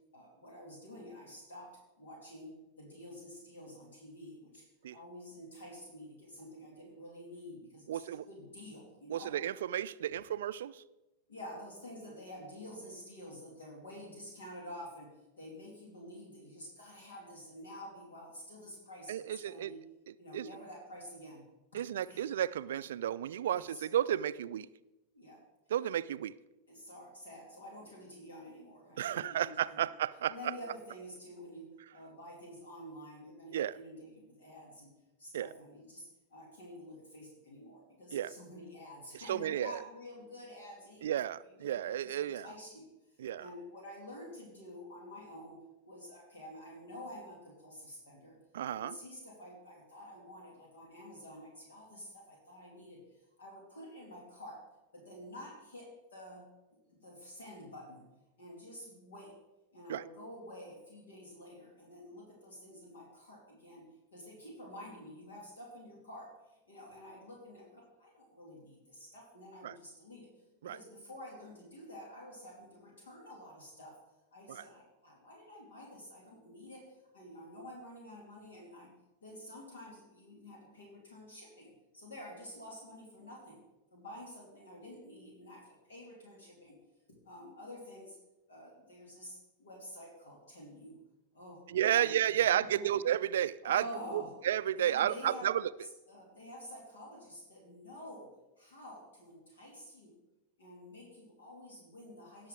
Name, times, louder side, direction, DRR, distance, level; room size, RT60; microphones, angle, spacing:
voice 1, 0.1-9.3 11.3-19.8 20.2-21.4 21.7-22.3 23.5-23.8 25.1-25.4 26.7-30.0 30.3-34.9 35.2-48.4 48.6-54.6 54.9-56.5 56.8-58.1 58.4-59.3 59.7-70.3 70.6-74.0 74.3-78.9 79.2-83.6 83.9-86.8 87.1-88.2 88.5-91.0 91.3-92.9 93.6-94.3 94.7-95.5 95.8-98.3 98.6-100.2 100.6-102.5, equal, 70° left, -1 dB, 2.7 m, -49 dB
voice 2, 7.9-8.3 9.1-10.8 19.1-19.7 20.3-20.4 21.7-24.7 25.7-26.3 29.0-30.3 33.5-33.8 35.3-35.5 38.1-38.3 39.3-39.8 41.0-42.5 43.2-43.4 48.5-48.9 59.9-60.0 69.6-69.7 70.6-70.8 74.5-74.6 91.7-93.8 94.1-95.7, right 11 dB, 60° right, 17 dB, 0.4 m, -32 dB
19.0 x 6.8 x 3.8 m, 1.0 s
figure-of-eight pair, 90°, 0 cm